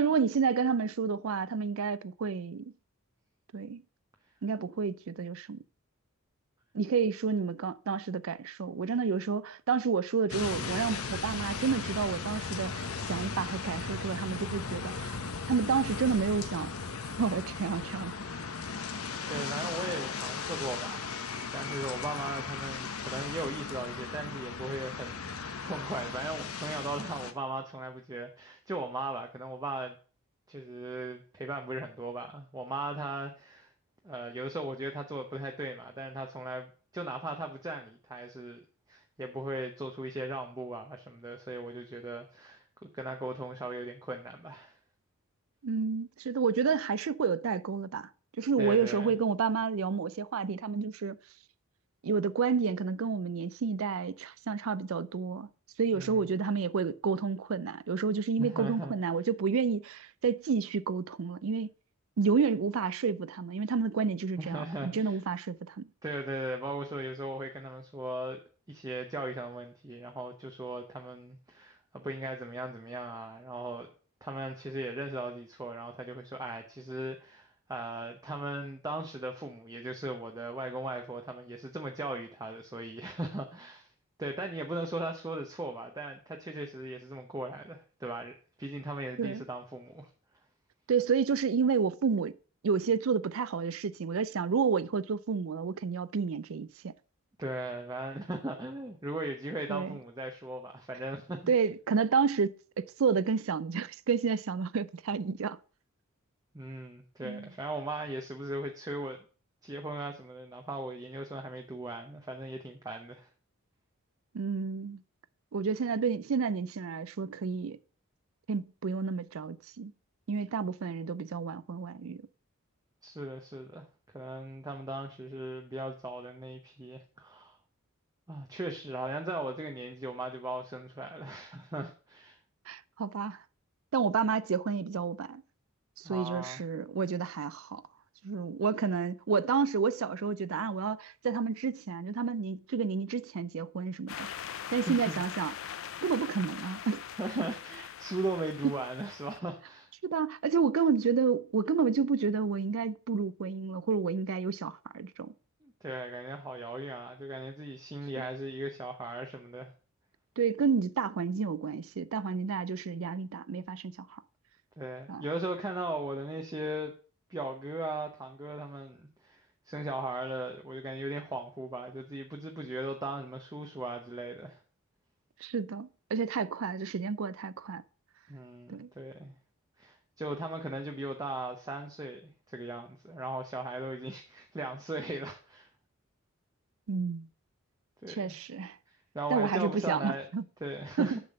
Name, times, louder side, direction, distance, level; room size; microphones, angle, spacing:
voice 1, 0.0-2.7 3.5-3.8 4.4-5.6 6.7-15.2 15.5-16.7 17.2-18.1 19.3-19.4 45.6-48.1 48.4-51.2 52.0-55.5 55.8-61.7 62.2-65.9 89.2-89.4 90.9-92.3 92.6-96.9 99.7-99.9 101.5-105.6 107.2-107.5 114.3-115.0 115.5-117.8 118.5-119.9 120.3-122.2 132.7-133.4 133.9-135.4 136.0-137.8 138.2-144.3 144.7-145.7 146.0-147.0 147.4-147.5 150.0-155.3 158.2-158.3 160.4-164.2 165.1-165.2 175.4-177.8 178.7-178.9 186.9-187.3 188.2-188.8 189.3-190.4 191.0-191.2, right 5 dB, 65° right, 0.4 m, -30 dB
sound 1, 10.3-27.3, left 5 dB, 85° left, 1.0 m, -37 dB
voice 2, 19.3-21.1 21.5-30.0 30.5-33.7 34.0-38.6 38.9-44.8 48.6-49.1 55.9-56.2 58.4-58.9 64.4-65.2 66.0-68.4 68.7-73.9 74.2-83.9 84.2-88.3 88.6-90.1 97.4-101.4 106.5-109.2 109.6-113.3 123.0-123.9 124.1-127.6 128.3-132.4 136.0-136.6 144.9-145.2 147.2-149.9 155.6-159.7 164.8-166.9 167.3-174.6 178.3-179.3 179.8-185.7 188.0-188.4 188.9-190.3 190.6-191.2, right 1 dB, 15° right, 0.8 m, -38 dB
sound 2, 144.1-149.4, left 9 dB, 65° left, 0.5 m, -42 dB
7.1 x 5.7 x 6.4 m
head